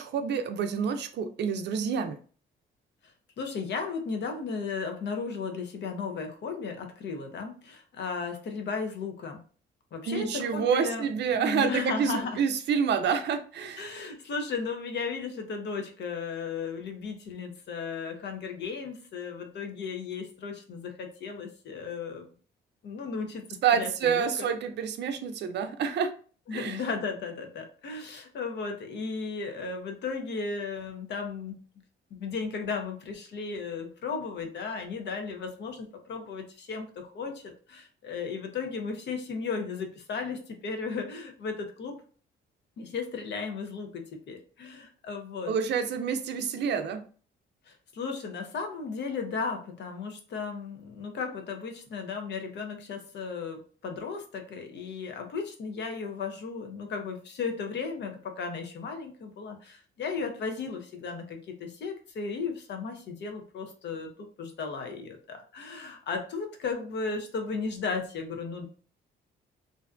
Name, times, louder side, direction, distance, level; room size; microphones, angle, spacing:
voice 1, 0.0-2.2 10.1-13.9 23.6-26.1 26.5-26.8 45.5-47.0, right 7 dB, 60° right, 0.4 m, -28 dB
voice 2, 3.4-9.4 9.9-11.1 11.3-12.4 13.8-22.2 22.8-24.5 26.5-31.6 32.1-42.0 42.8-45.5 47.7-64.1 64.4-68.7, left 5 dB, 60° left, 0.7 m, -35 dB
2.5 x 2.2 x 2.5 m
cardioid pair, 90°, 20 cm